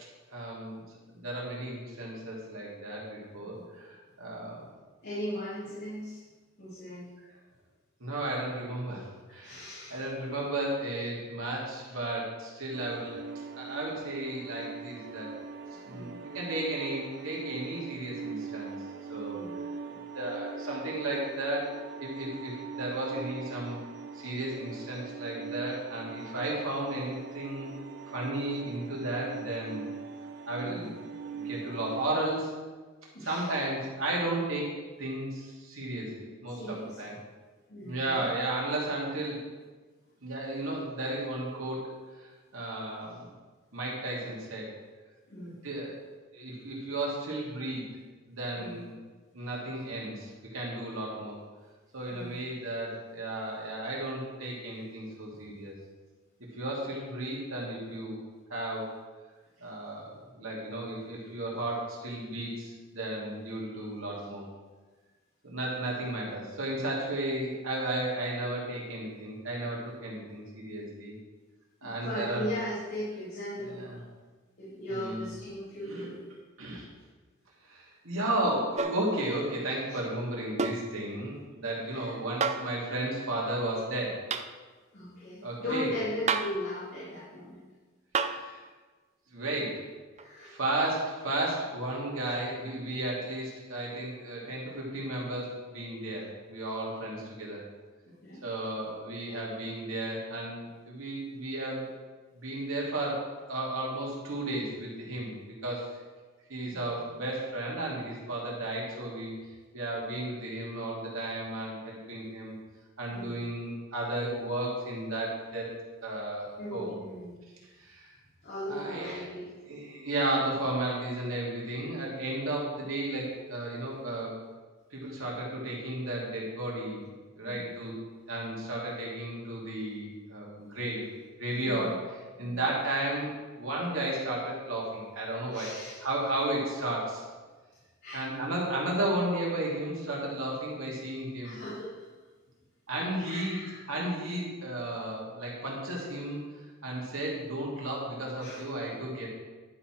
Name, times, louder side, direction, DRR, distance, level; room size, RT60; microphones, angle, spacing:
voice 1, 0.3-0.8 1.1-4.7 8.0-13.2 13.5-15.3 15.7-18.8 19.1-19.4 20.1-23.8 24.1-27.7 28.0-29.9 30.5-30.9 31.3-32.5 33.3-34.7 35.0-37.1 37.8-39.4 40.2-43.3 43.7-44.7 45.6-46.0 46.3-47.8 48.3-48.9 49.3-51.4 51.9-55.7 56.6-58.2 58.5-58.9 59.6-64.5 65.4-71.1 71.8-72.4 73.6-74.0 74.9-75.3 75.9-76.1 76.6-76.9 77.6-84.2 85.4-85.9 88.2-88.6 89.3-89.8 90.4-97.6 98.4-101.9 102.3-106.0 106.5-109.3 109.7-112.5 113.0-115.8 116.0-116.9 117.8-118.1 118.7-119.3 119.6-124.4 124.9-127.1 127.3-128.0 128.3-131.1 131.4-132.1 132.4-133.3 133.5-135.7 136.0-137.2 138.1-141.5 142.9-143.6 143.9-146.4 146.8-149.3, right 1 dB, 75° right, -4 dB, 2.9 m, -34 dB
voice 2, 5.0-6.2 6.6-7.1 9.3-10.0 15.9-16.2 19.3-19.6 30.6-31.0 33.1-33.5 36.5-37.1 37.7-38.3 45.3-45.6 48.6-48.8 52.1-52.4 55.3-55.4 71.8-73.8 74.6-76.2 81.9-82.1 84.9-87.6 90.1-90.6 98.0-98.4 106.7-107.0 113.1-113.5 116.6-117.3 118.4-119.5 127.4-127.6 131.6-131.9 132.4-132.6 135.5-136.0 138.0-138.2 141.4-141.9 143.2-143.8 148.4-148.6, equal, 55° left, -10 dB, 2.7 m, -38 dB
sound 1, 12.7-32.0, right 5 dB, 60° right, 1.0 m, -42 dB
sound 2, 78.8-79.1 80.6-80.9 82.4-82.7 84.3-84.5 86.3-86.6 88.1-88.5 90.2-90.3, right 5 dB, 35° right, 0.5 m, -29 dB
11.5 x 5.7 x 6.1 m, 1.3 s
head